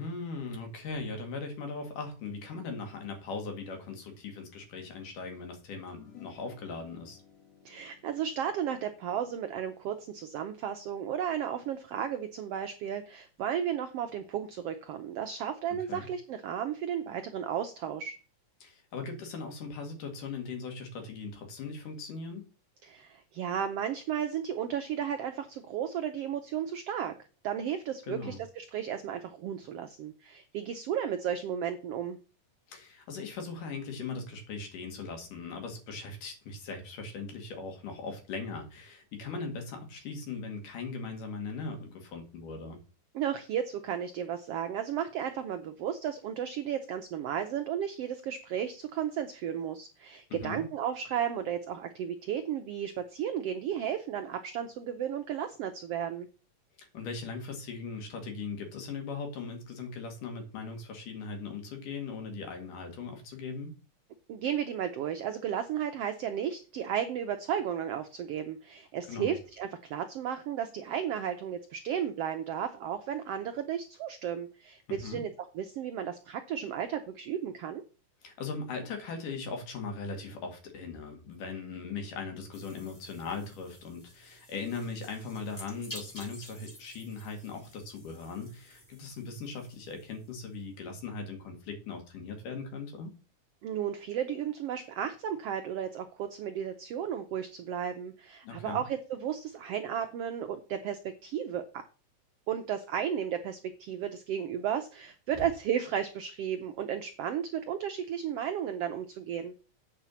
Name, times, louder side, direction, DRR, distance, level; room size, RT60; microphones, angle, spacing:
voice 1, 0.0-7.2 15.9-16.1 18.6-22.4 28.1-28.4 32.7-42.8 50.4-50.7 56.8-63.7 69.1-69.3 74.9-75.2 78.2-93.1 98.4-98.8, left 4 dB, 75° left, 4 dB, 3.7 m, -39 dB
sound 1, 5.9-12.4, left 9 dB, 55° left, 2.6 m, -58 dB
voice 2, 7.6-18.2 22.8-27.1 27.4-32.2 43.1-56.3 64.3-77.8 93.6-101.8 102.5-109.5, right 9 dB, 85° right, 8 dB, 1.3 m, -34 dB
sound 2, 82.5-90.6, equal, 20° left, 1.0 m, -51 dB
8.9 x 4.9 x 7.1 m, 0.35 s
omnidirectional pair, 3.7 m